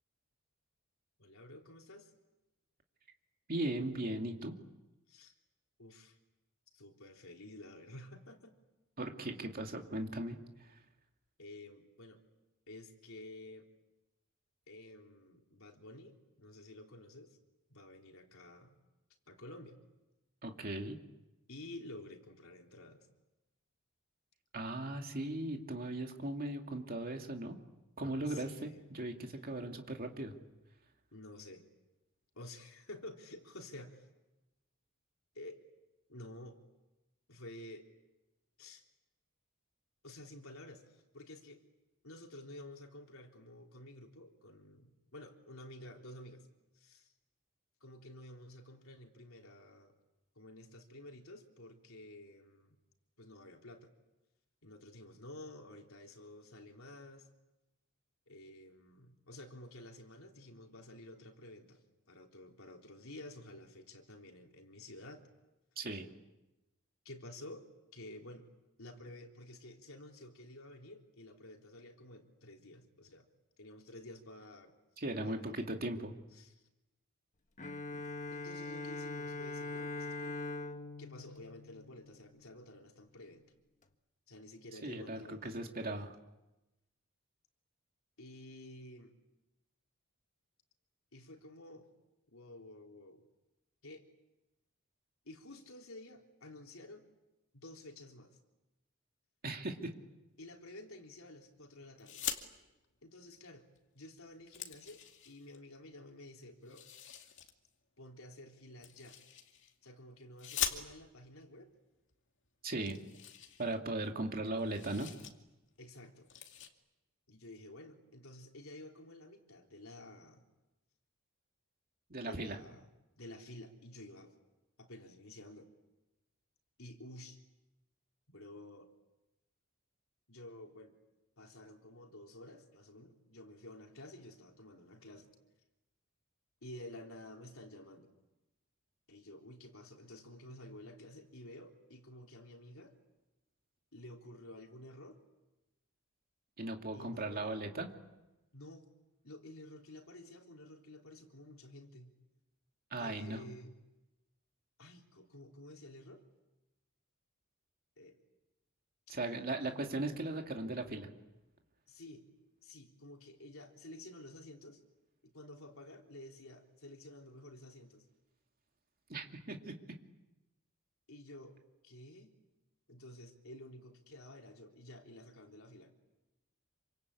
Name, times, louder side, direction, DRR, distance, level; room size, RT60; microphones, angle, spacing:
voice 1, 1.2-2.1 5.1-5.3 5.8-6.2 6.7-8.5 11.4-12.2 12.7-13.6 14.7-17.4 17.7-18.8 19.3-19.8 21.5-23.0 28.2-28.8 31.1-31.6 32.4-34.1 35.3-35.6 36.1-36.6 37.3-37.9 38.6-38.8 40.0-41.6 42.0-46.5 46.7-47.1 47.8-49.9 50.4-52.8 53.2-53.9 54.6-57.3 58.3-61.8 62.1-65.2 67.1-67.7 67.9-68.5 68.8-73.3 73.6-74.7 75.2-75.8 76.3-76.5 78.3-80.4 81.0-83.4 84.3-86.1 88.2-89.1 91.1-91.9 92.3-93.2 93.8-94.1 95.3-97.0 97.5-98.4 100.4-102.2 103.0-103.7 103.9-106.9 108.0-109.2 109.8-111.7 115.8-116.3 117.3-120.4 122.2-122.9 123.2-124.3 124.8-125.7 126.8-127.4 128.3-128.9 130.3-130.9 131.4-135.4 136.6-138.1 139.1-143.0 143.9-145.2 146.9-147.6 148.5-148.9 149.2-152.1 153.0-153.8 154.8-156.2 158.0-158.2 159.5-159.7 161.9-162.2 162.6-164.8 165.3-168.1 171.1-171.6 171.8-172.3 172.9-175.9, left 1 dB, 85° left, 2 dB, 3.6 m, -51 dB
voice 2, 3.5-4.5 9.0-10.7 20.4-21.0 24.5-27.6 28.0-30.3 65.8-66.1 75.0-76.1 84.8-86.1 99.4-99.9 112.6-113.0 113.6-115.1 122.1-122.6 146.6-147.9 152.9-153.4 159.1-161.1 169.1-169.7, right 2 dB, 45° right, 3 dB, 2.5 m, -38 dB
Bowed string instrument, 77.6-82.5, left 3 dB, 35° left, 1.5 m, -42 dB
sound 1, 102.0-102.4 103.8-103.9 104.2-105.6 106.7-107.5 108.8-109.7 110.4-111.3 112.1-112.2 112.5-112.6 112.9-114.2 114.4-115.3 115.7-115.9 116.3-116.7, left 10 dB, 65° left, 2.4 m, -42 dB
27.5 x 25.5 x 8.5 m, 1.0 s
head